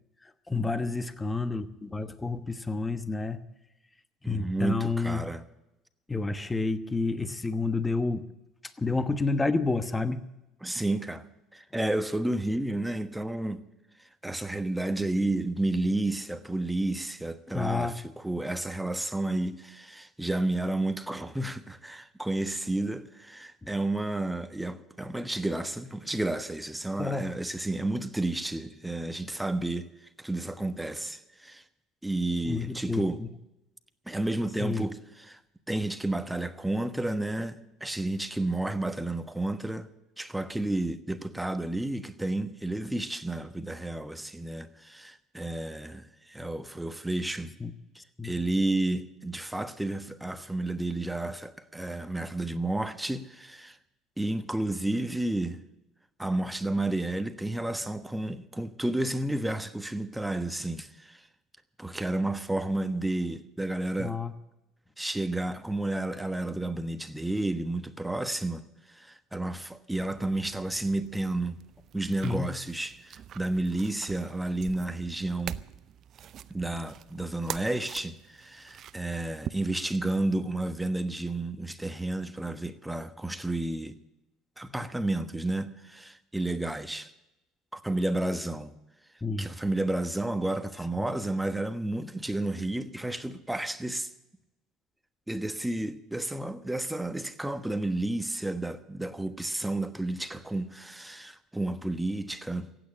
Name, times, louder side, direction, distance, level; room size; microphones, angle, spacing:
voice 1, 0.2-3.4 4.2-5.2 6.1-8.3 8.6-10.2 17.5-17.9 27.0-27.3 32.4-33.3 34.6-34.9 47.6-47.7 48.2-48.3 64.0-64.3 72.2-72.5 89.2-89.5 91.0-91.1, left 3 dB, 15° left, 1.2 m, -30 dB
voice 2, 4.2-5.4 10.6-11.3 11.5-13.6 14.0-29.9 30.2-31.6 32.0-33.2 34.1-35.4 35.7-39.9 40.2-47.5 48.2-53.8 54.2-55.6 56.2-61.2 61.8-64.2 65.0-71.6 71.9-75.6 76.5-84.0 84.6-87.1 87.7-88.7 89.4-94.1 95.3-102.9, right 2 dB, 5° right, 1.2 m, -31 dB
sound 1, 69.9-79.5, right 10 dB, 50° right, 0.5 m, -44 dB
15.5 x 9.1 x 9.8 m
hypercardioid pair, 70°, 0 cm